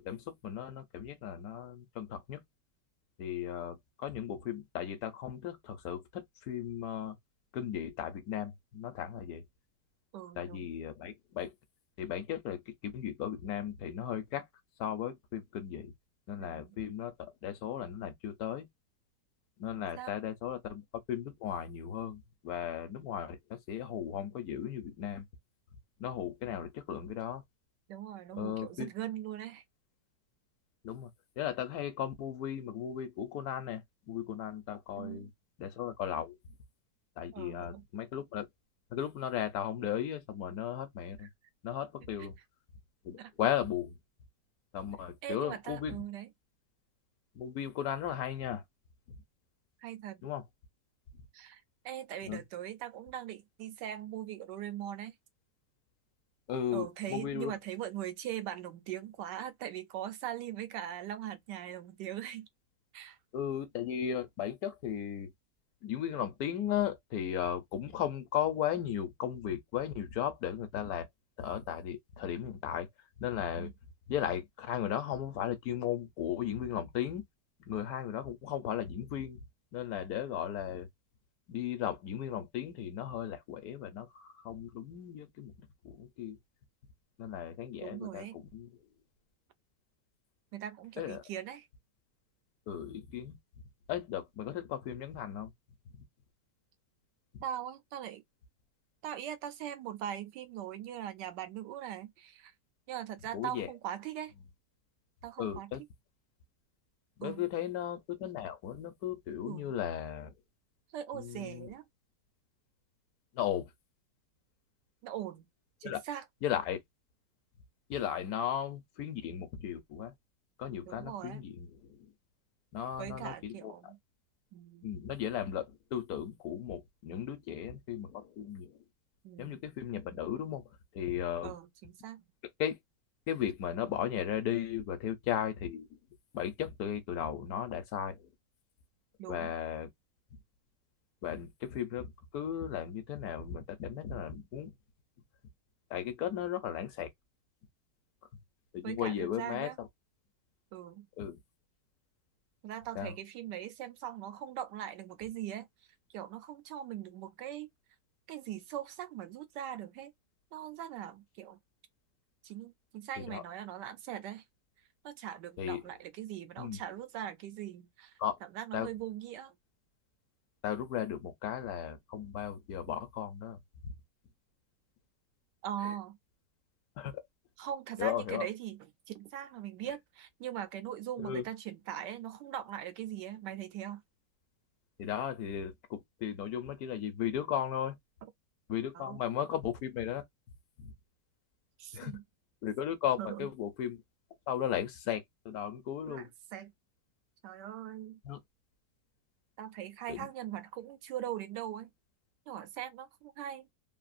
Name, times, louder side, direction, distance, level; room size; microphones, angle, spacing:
voice 1, 0.0-2.4 3.2-7.2 7.5-9.4 10.4-11.5 12.0-14.4 14.8-15.9 16.3-18.7 19.6-25.3 26.0-27.4 28.4-28.9 30.8-31.1 31.4-33.8 34.1-35.3 35.6-36.4 37.2-38.4 38.9-41.3 41.6-42.3 43.0-43.9 44.7-46.0 47.3-48.6 49.1-49.2 50.2-50.4 52.3-52.4 56.5-57.5 63.3-65.3 65.8-71.1 71.4-72.9 73.2-73.7 74.1-77.3 77.7-79.4 79.7-80.9 81.5-85.5 85.8-86.4 87.2-88.7 91.0-91.2 92.7-93.4 93.9-95.5 97.3-97.4 103.3-103.7 105.4-105.8 107.2-110.3 111.1-111.7 113.3-113.7 115.8-116.0 116.4-116.8 117.9-120.1 120.6-122.0 122.7-123.7 124.8-128.8 129.4-130.6 130.9-131.5 132.6-132.8 133.3-135.9 136.3-138.3 139.3-139.9 141.2-144.7 145.9-147.1 148.7-149.9 151.2-151.4 152.9-153.1 163.2-163.4 165.6-165.8 166.6-166.8 168.2-168.4 168.7-168.9 170.6-173.6 175.8-175.9 177.0-177.2 178.0-178.5 181.2-181.4 185.0-188.0 188.7-190.2 190.8-190.9 191.9-192.1 192.6-194.0 194.5-196.3 198.2-198.4 200.1-200.3, left 10 dB, 65° left, 1.2 m, -36 dB
voice 2, 10.1-10.7 16.4-16.8 19.8-20.1 27.9-29.6 35.0-35.3 37.3-37.8 42.2-42.3 43.2-43.3 45.2-46.3 49.8-50.2 51.3-55.1 56.7-62.5 62.9-63.2 73.6-73.7 87.8-88.4 90.5-91.7 97.4-98.2 99.0-102.5 102.9-104.3 105.2-105.7 107.2-107.5 109.4-109.7 110.9-111.8 115.0-115.5 115.8-116.2 120.9-121.4 123.0-124.0 124.5-124.9 129.2-129.6 130.1-130.2 131.4-132.2 139.2-139.5 148.8-149.8 150.7-151.1 152.6-155.7 156.1-157.7 158.3-160.1 160.5-161.6 162.4-164.4 165.0-168.1 168.5-169.6 175.6-176.2 177.6-184.0 188.9-189.2 191.8-192.2 193.2-193.5 196.1-196.7 197.4-198.2 199.6-201.9 202.5-203.7, right 11 dB, 90° right, 1.2 m, -41 dB
3.2 x 2.4 x 2.5 m
omnidirectional pair, 1.8 m